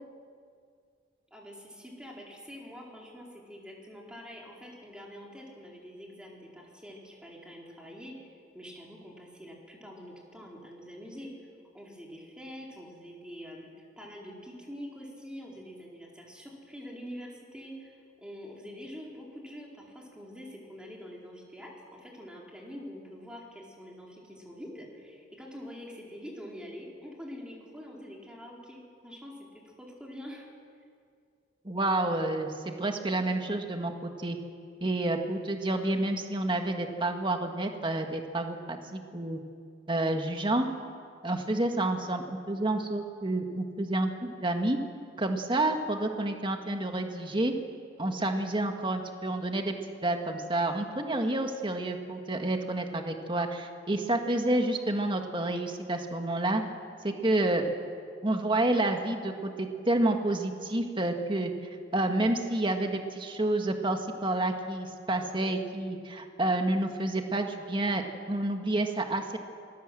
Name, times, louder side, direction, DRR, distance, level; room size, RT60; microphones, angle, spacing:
voice 1, 1.3-11.3 11.7-30.5, equal, 5° right, -2 dB, 4.6 m, -45 dB
voice 2, 31.6-32.5 32.8-34.4 34.8-39.4 39.9-40.7 41.2-44.8 45.2-47.5 48.0-49.7 50.0-56.6 57.0-57.7 58.2-61.5 61.9-68.0 68.3-69.4, right 2 dB, 25° right, 4 dB, 1.7 m, -29 dB
26.5 x 21.0 x 7.7 m, 2.2 s
head